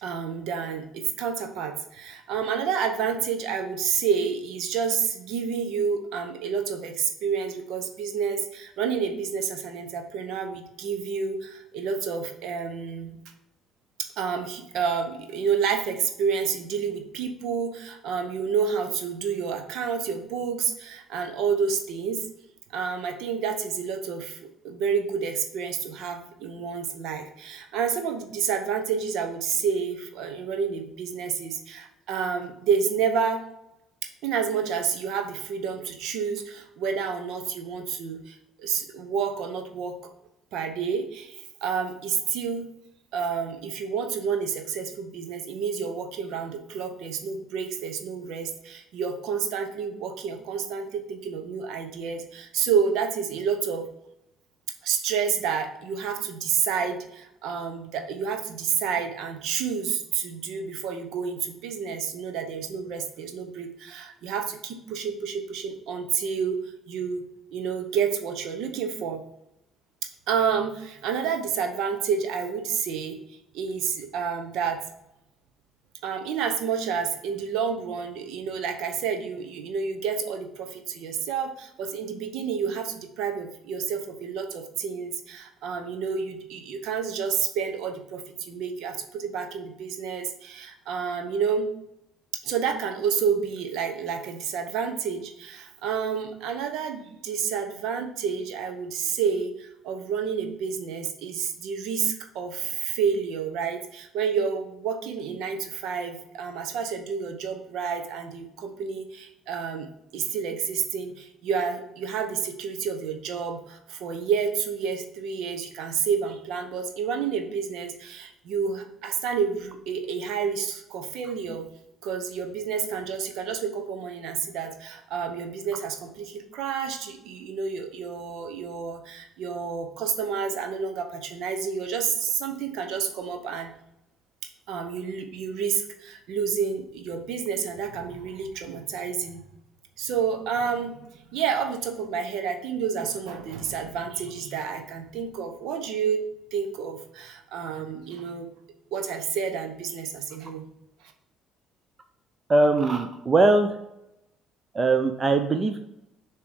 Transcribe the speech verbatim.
um, than its counterparts. Um, another advantage I would say is just giving you um, a lot of experience, because business running a business as an entrepreneur will give you a lot of um, um, h- um, you know, life experience in dealing with people. Um, you know how to do your accounts, your books, and all those things. um, I think that is a lot of very good experience to have in one's life. And some of the disadvantages I would say uh, in running a business is um, there's never, in as much as you have the freedom to choose whether or not you want to s- work or not work per day, um, it's still, um, if you want to run a successful business, it means you're working around the clock. There's no breaks, there's no rest. You're constantly working, you're constantly thinking of new ideas. So that is a lot of stress that you have to decide, um that you have to decide and choose to do before you go into business. You know that there is no rest, there's no break. You have to keep pushing, pushing, pushing until you you know get what you're looking for. Um another disadvantage I would say is um that, um in as much as in the long run, you know like I said, you you, you know you get all the profit to yourself, but in the beginning you have to deprive of yourself of a lot of things. Um you know you you, you can't just spend all the profit you make, you have to put it back in the business. um you know so that can also be like like a disadvantage. Um another disadvantage I would say of running a business is the risk of failure, right? When you're working in nine to five, um, as far as you're doing your job right and the company um, is still existing, you are you have the security of your job for a year, two years, three years. You can save and plan. But in running a business, you stand a, a, a high risk of failure, because your business can just you can just wake up one morning and see that um, your business has completely crashed. You, you, you know your your your your customers are no longer patronizing you, or just something can just come up, and um, you you risk losing your business, and that can be really traumatizing. So um, yeah, off the top of my head, I think those are some of the disadvantages that I can think of. What do you think of um, you know what I've said and business as a whole? Um, well, um, I believe.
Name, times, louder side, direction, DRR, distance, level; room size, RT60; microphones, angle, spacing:
voice 1, 0.0-13.1 14.2-22.3 22.7-33.5 34.2-40.0 40.5-42.7 43.1-53.9 54.8-66.6 66.9-67.2 67.5-69.2 70.3-73.2 73.5-74.8 76.0-91.7 92.4-121.7 122.0-133.7 134.7-139.4 140.0-146.2 146.5-148.5 148.9-150.6 151.0-151.1, right 6 dB, 65° right, 5 dB, 0.9 m, -29 dB
voice 2, 152.5-153.8 154.7-155.8, right 2 dB, 35° right, 7 dB, 0.6 m, -21 dB
6.8 x 3.0 x 5.0 m, 0.83 s
hypercardioid pair, 50°, 0 cm